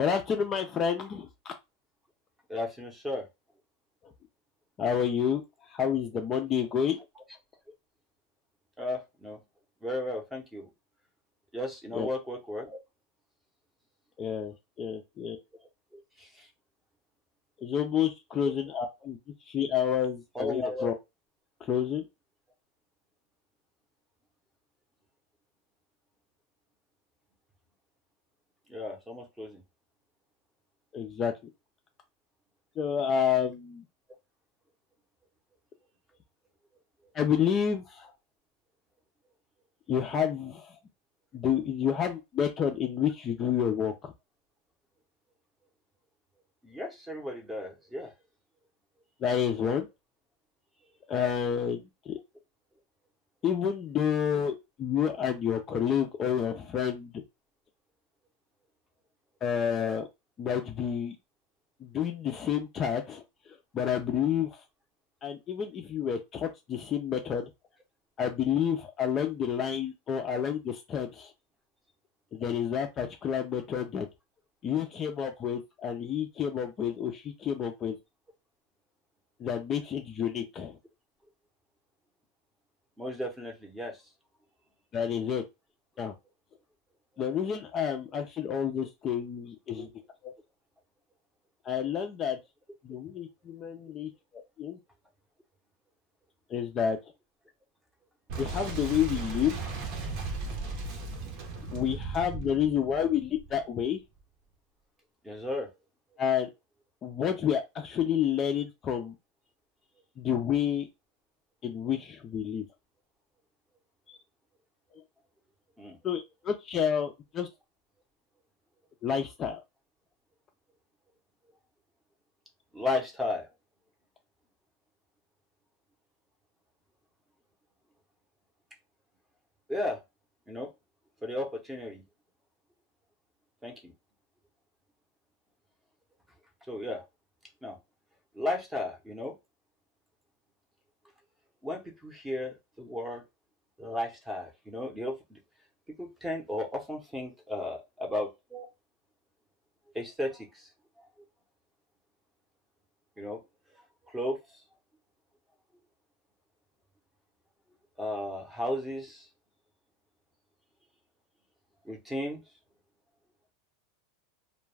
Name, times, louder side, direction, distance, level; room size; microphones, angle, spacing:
voice 1, 0.0-1.5 4.8-5.4 5.7-7.0 11.9-12.1 14.2-15.4 17.6-19.2 19.5-20.9 21.6-22.0 30.9-31.3 32.8-33.8 37.1-38.1 39.9-40.7 41.3-44.1 49.2-49.9 51.1-52.2 53.4-57.1 59.4-60.1 60.4-61.2 61.8-63.2 63.7-64.6 65.2-67.4 68.2-71.3 72.3-74.1 74.6-77.9 79.4-80.8 84.9-85.4 86.0-86.1 87.2-89.9 90.2-90.3 91.7-92.4 92.8-94.8 96.5-97.0 98.4-99.6 101.7-104.0 106.2-106.5 107.0-109.2 110.2-110.9 111.6-112.6 114.1-114.2 116.0-117.5 119.0-119.6, left 8 dB, 25° left, 0.4 m, -29 dB
voice 2, 2.5-3.3 8.8-9.4 9.8-10.7 11.5-12.8 15.9-16.5 18.4-18.5 20.3-20.9 28.7-29.6 46.6-48.1 83.0-84.0 89.8-89.9 105.2-105.7 115.8-116.0 122.7-123.5 129.7-130.0 130.5-130.7 131.2-132.0 133.6-133.9 136.7-137.0 137.6-137.8 138.3-139.3 141.6-143.2 143.8-145.4 146.0-148.7 149.9-150.7 153.2-153.4 154.1-154.4 158.0-159.3 161.8-162.4, left 1 dB, 5° right, 0.8 m, -34 dB
Boom, 98.3-103.9, right 3 dB, 50° right, 0.8 m, -36 dB
2.3 x 2.2 x 3.3 m
supercardioid pair, 145°, 0 cm